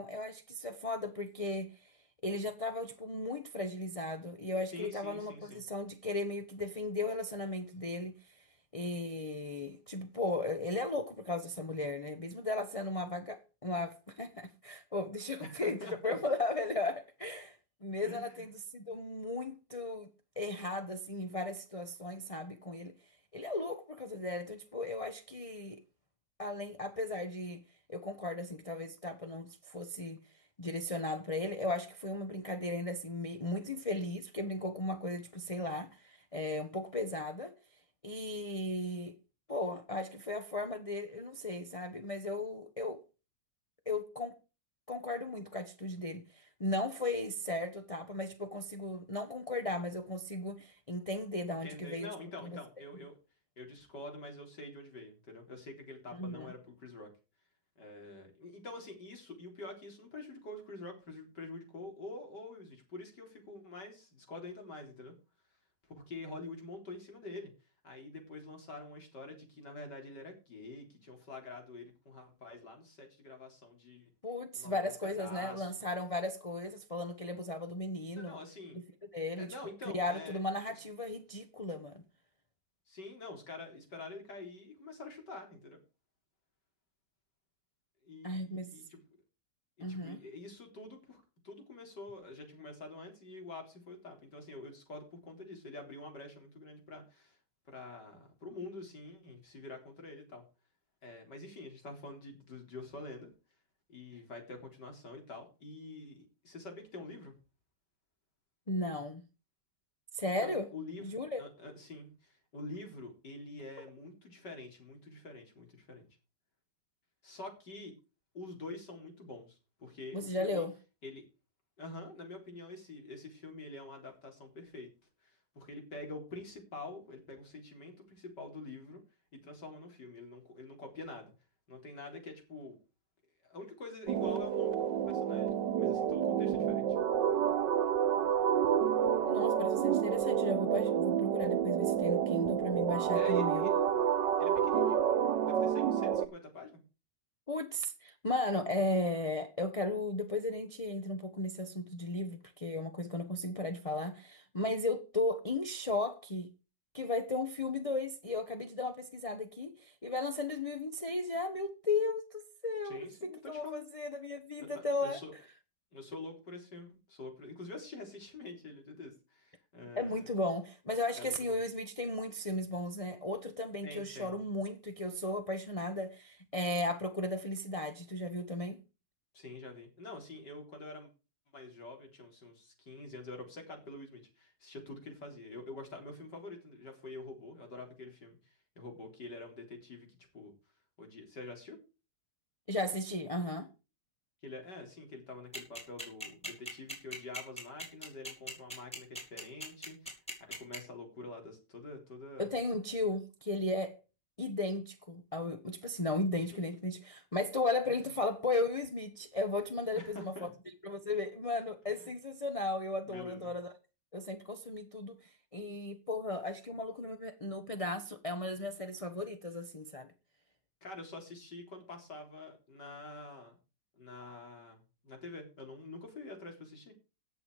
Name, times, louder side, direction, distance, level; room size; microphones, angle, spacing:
voice 1, 0.0-2.0 2.2-8.5 8.7-20.1 20.4-22.9 23.3-25.8 26.4-27.6 27.9-30.2 30.6-37.5 38.0-39.1 39.5-43.0 43.9-44.4 44.9-52.1 52.4-52.5 56.2-56.5 74.2-78.4 79.1-79.5 79.9-82.0 88.2-88.7 89.8-90.2 108.7-109.2 110.1-110.7 111.0-111.4 120.1-120.7 139.2-143.7 147.5-156.5 156.9-163.1 163.5-165.2 170.0-178.8 192.7-193.7 202.4-204.0 204.4-210.5 210.8-213.7 214.1-220.1, left 2 dB, 25° left, 1.0 m, -36 dB
voice 2, 4.7-5.6 15.4-16.2 18.1-18.5 51.5-53.2 53.6-57.1 57.8-65.1 66.1-67.5 67.8-74.1 74.5-74.8 75.2-75.7 78.2-78.8 79.4-80.4 80.7-80.8 82.9-85.8 88.0-89.2 89.8-97.4 97.7-100.4 101.0-103.3 103.9-107.3 110.4-116.1 117.2-117.9 118.3-120.7 121.0-121.2 121.8-124.9 125.2-129.0 129.3-131.3 131.7-132.8 133.4-136.9 143.1-143.7 144.4-145.0 145.4-146.8 162.8-163.9 164.6-165.3 165.9-170.2 171.2-171.6 173.8-174.4 179.3-181.1 181.5-190.5 191.0-191.8 194.4-200.2 200.6-202.5 206.3-206.4 206.7-206.8 210.0-210.5 211.9-212.1 213.1-213.5 220.8-223.6 224.0-226.9, left 2 dB, 70° left, 4.5 m, -47 dB
jazzy groove (consolidated), 134.1-146.3, right 9 dB, 80° right, 1.6 m, -29 dB
sound 1, 195.5-200.8, equal, 5° left, 4.8 m, -39 dB
17.5 x 7.0 x 4.9 m
omnidirectional pair, 1.9 m